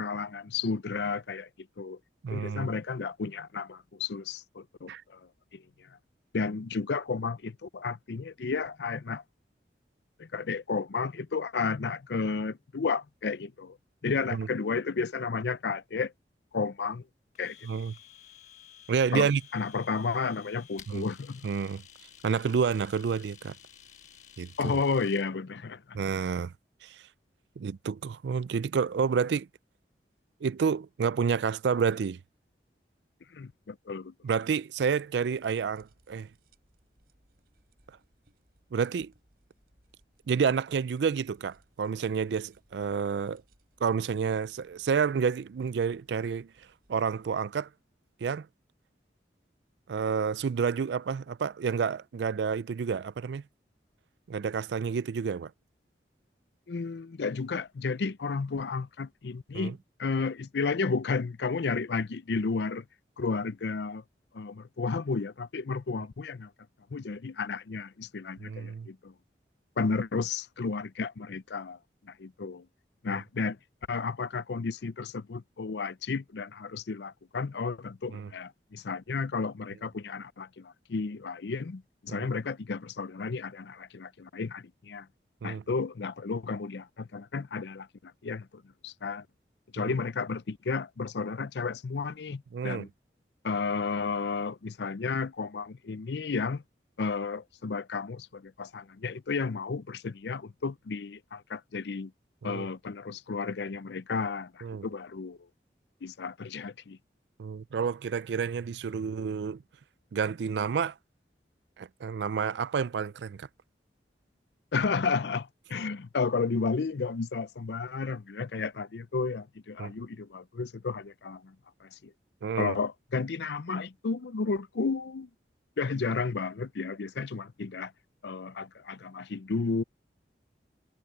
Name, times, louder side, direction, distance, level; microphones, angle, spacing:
voice 1, 0.0-2.0 2.3-5.2 5.5-6.0 6.3-9.2 10.2-13.8 14.0-16.1 16.5-17.0 17.4-17.6 19.1-21.5 24.6-26.0 33.3-34.1 56.7-62.9 63.2-64.0 64.3-66.5 66.9-69.1 69.8-71.8 72.0-72.7 73.0-73.6 73.9-85.1 85.4-89.3 89.7-92.9 93.4-96.6 97.0-102.1 102.4-105.4 106.0-107.0 114.7-121.5 121.8-122.1 122.6-125.3 125.8-127.9 128.2-129.8, left 4 dB, 80° left, 0.5 m, -32 dB
voice 2, 2.2-2.7 4.9-5.0 14.3-14.5 17.6-17.9 18.9-19.4 20.9-21.1 21.4-21.8 22.2-23.6 24.4-24.8 25.9-26.5 26.8-27.0 27.6-29.5 30.4-32.2 34.2-36.3 38.7-39.1 40.3-43.4 43.8-46.5 46.9-47.7 48.2-48.5 49.9-53.4 54.3-55.5 59.5-59.8 68.4-68.9 78.1-78.3 82.1-82.3 85.4-85.6 89.8-89.9 92.5-92.9 102.4-102.7 104.6-104.9 107.4-109.6 110.1-111.0 111.8-113.5 119.8-119.9 122.4-122.8, right 6 dB, 80° right, 0.4 m, -29 dB
Domestic sounds home sounds, 17.3-25.3, left 9 dB, 40° left, 1.6 m, -53 dB
sound 1, 35.3-47.4, right 1 dB, 55° right, 7.3 m, -68 dB
head